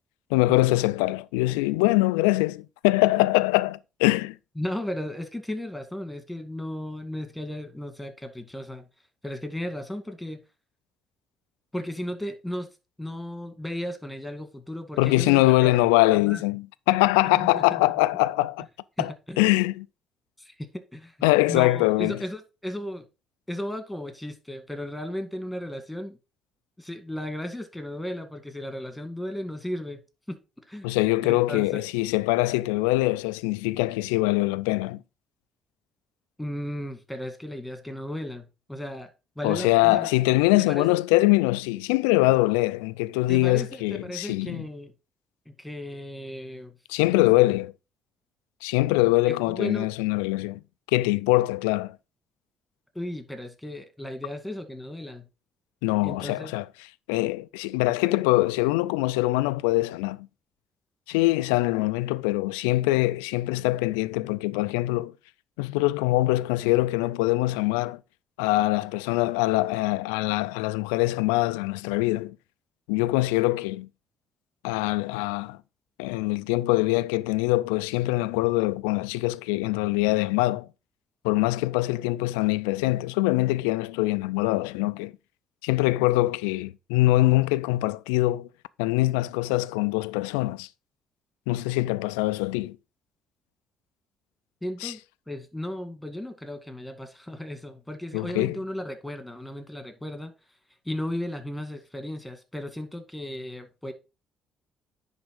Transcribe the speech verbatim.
Lo mejor es aceptarlo. Y yo sí, bueno, gracias. No, pero es que tienes razón, es que no, no es que haya, no sea caprichosa, pero es que tienes razón porque, porque si no te, no, no veías con ella algo futuro, ¿por qué Porque si no duele, no vale, justificarla? dicen. Ah, No, eso, exactamente. eso, eso, eso va como chiste, pero realmente en una relación, sí, la gracia es que no duela, porque si la relación duele, no sirve. O sea, yo creo que Entonces, si se para si te duele, o sea, significa que sí valió la pena. mm, pero es que la idea es que no duela. O sea, O valió la sea, pena. si ¿Te terminas en parece? buenos términos, sí, siempre va a doler, aunque tú ¿Te digas parece? ¿Te que parece sí, que, que siempre duele, siempre duele es cuando bueno? terminas una relación. ¿Qué te importa? Claro. Uy, pero es que la idea es eso, que no duela. No, o sea, o Entonces, sea, eh, sí, verás que te puedo decir, uno como ser humano puede sanar. Sí, sana en el momento, pero siempre, siempre está pendiente porque, por ejemplo, nosotros como hombres considero que no podemos amar a las personas, a la- a, a la- a las mujeres amadas de nuestra vida. Yo considero que a- a- en el tiempo de vida que he tenido, pues siempre me acuerdo de- con las chicas que en realidad he amado. Por más que pase el tiempo, están ahí presentes. Obviamente que ya no estoy enamorado, sino que siempre recuerdo que no, nunca he compartido las mismas cosas con dos personas. No sé si te ha pasado eso a ti. siento, Sí. pues no, pues yo no creo que me haya pasado eso, porque sí, Ok. obviamente uno la recuerda, uno mente la recuerda y no vive las mismas experiencias, pero siento que, pues,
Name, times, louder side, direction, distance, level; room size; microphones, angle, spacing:
voice 1, 0.3-4.4 15.0-18.7 19.0-19.1 19.4-19.9 21.2-22.2 30.8-35.0 39.4-44.6 46.9-47.7 48.6-50.6 50.9-52.0 55.8-56.6 57.1-60.3 61.1-65.1 65.6-68.0 68.4-72.3 72.9-73.9 74.6-75.6 76.0-80.7 81.2-85.1 85.6-88.5 88.8-90.7 91.5-92.8 94.8-94.9 98.1-98.6, left 19 dB, 90° left, 0.3 m, -23 dB
voice 2, 4.6-8.9 9.2-10.4 11.7-12.7 13.0-15.7 16.1-16.4 17.4-17.8 19.0-19.4 20.4-21.2 21.5-23.1 23.5-26.2 26.8-30.0 30.3-30.4 30.7-31.0 31.2-31.8 36.4-39.1 39.4-40.1 40.7-40.9 43.3-44.9 45.5-46.8 49.3-49.9 52.9-55.3 56.0-56.5 94.6-95.0 95.3-100.3 100.9-103.9, left 1 dB, 5° left, 2.2 m, -35 dB
10.5 x 3.5 x 4.9 m
supercardioid pair, 60°, 0 cm